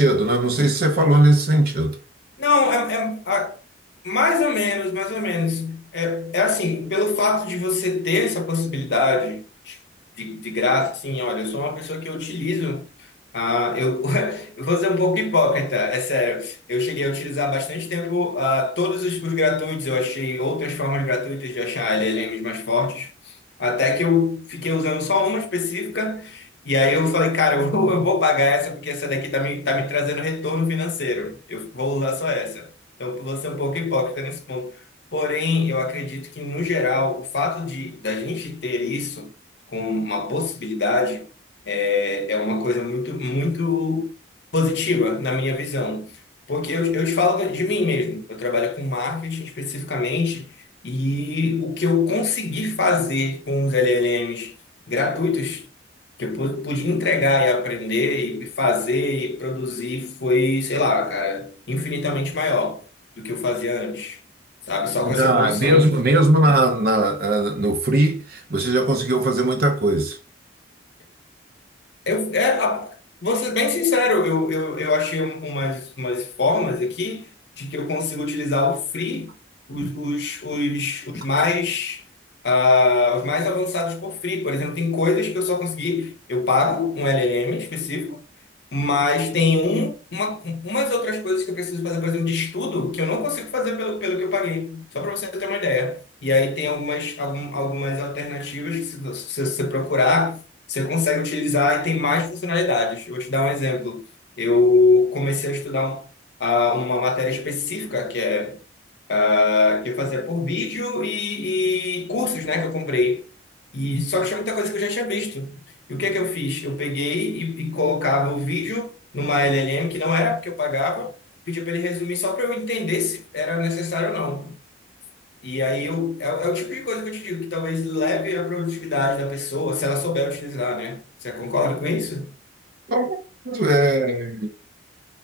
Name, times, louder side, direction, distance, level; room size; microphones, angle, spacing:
voice 1, 0.0-2.0 65.0-70.2 132.9-133.2 133.4-134.5, right 1 dB, 55° right, 0.7 m, -19 dB
voice 2, 2.4-3.5 4.0-9.8 10.2-12.9 13.3-23.1 23.6-32.7 33.0-34.7 35.1-39.3 39.7-41.3 41.7-44.1 44.5-46.1 46.5-50.5 50.8-54.5 54.9-55.7 56.2-62.8 63.2-64.2 64.7-65.9 72.1-73.0 73.2-77.3 77.6-79.3 79.7-82.0 82.4-88.2 88.7-100.4 100.7-104.0 104.4-106.1 106.4-108.6 109.1-113.2 113.7-115.6 115.9-121.1 121.5-124.5 125.4-132.3, left 3 dB, 65° left, 0.7 m, -23 dB
4.1 x 3.5 x 2.2 m
head